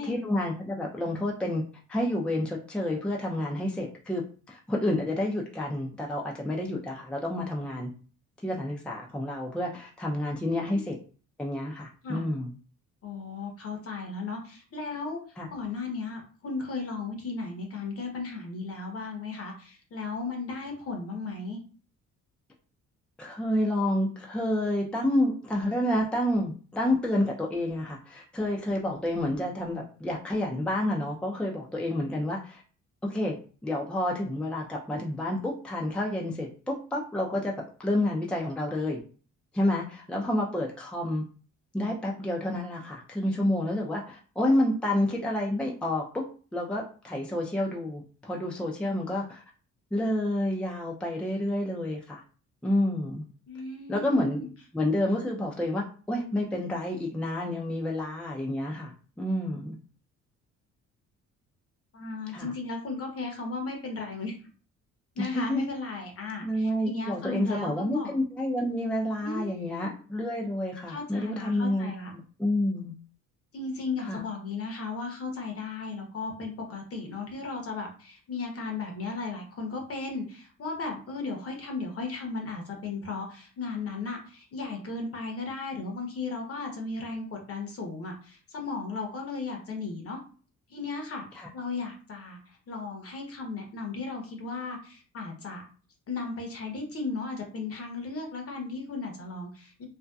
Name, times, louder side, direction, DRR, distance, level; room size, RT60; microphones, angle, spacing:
voice 1, 0.0-1.6 1.9-7.9 8.4-11.0 11.4-12.5 15.4-15.5 23.2-32.6 33.0-33.3 33.6-37.5 37.8-39.0 39.5-41.2 41.7-46.2 46.5-49.4 49.9-52.2 52.6-53.2 53.9-54.4 54.7-58.9 59.2-59.8 62.3-62.5 65.2-65.6 66.4-71.9 72.4-72.9 74.1-74.2 91.4-91.5, left 1 dB, 5° left, -1 dB, 0.4 m, -29 dB
voice 2, 10.4-10.8 12.0-12.3 13.0-15.2 15.5-21.6 53.5-54.5 61.9-64.4 65.2-68.1 69.2-69.9 70.9-72.1 73.5-90.2 90.7-95.6 96.1-99.9, left 4 dB, 50° left, 2 dB, 0.8 m, -35 dB
2.7 x 2.2 x 2.3 m, 0.39 s
cardioid pair, 90°, 30 cm